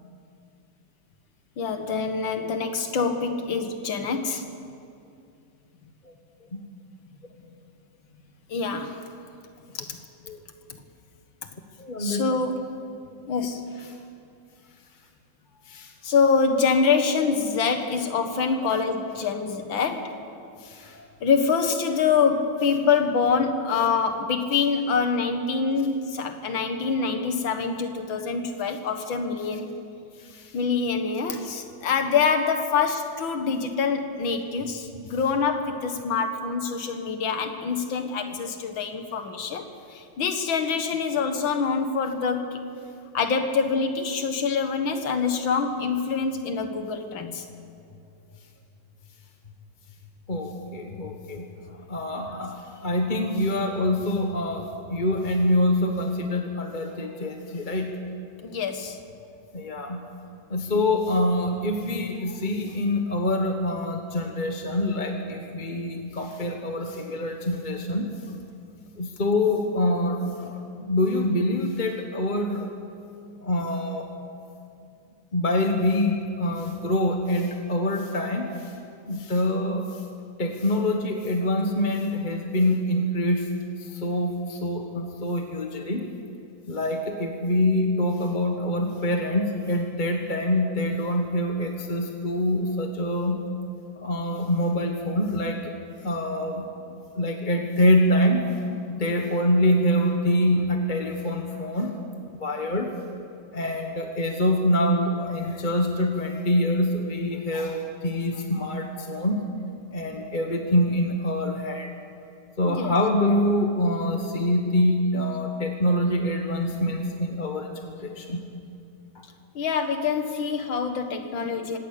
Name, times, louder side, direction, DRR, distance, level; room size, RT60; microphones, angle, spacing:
voice 1, 1.6-4.5 8.5-9.0 9.7-10.0 12.0-12.8 13.3-13.7 16.0-20.2 21.2-29.7 30.5-39.6 39.9-42.6 43.1-47.4 58.4-59.0 112.7-112.9 119.6-121.8, left 5 dB, 85° left, 7 dB, 2.2 m, -25 dB
voice 2, 11.8-12.2 15.7-15.9 20.6-21.1 30.2-30.5 50.3-51.5 51.9-58.0 59.5-60.1 60.5-68.1 69.0-70.5 70.8-72.7 73.4-74.1 75.3-78.7 79.1-79.9 80.4-86.1 86.7-93.5 94.0-95.7 96.0-96.7 97.2-101.9 102.3-102.9 103.5-109.4 109.9-111.9 112.6-117.7 118.0-118.4, left 1 dB, 30° left, 3 dB, 1.2 m, -25 dB
24.5 x 17.5 x 6.7 m, 2.5 s
omnidirectional pair, 2.1 m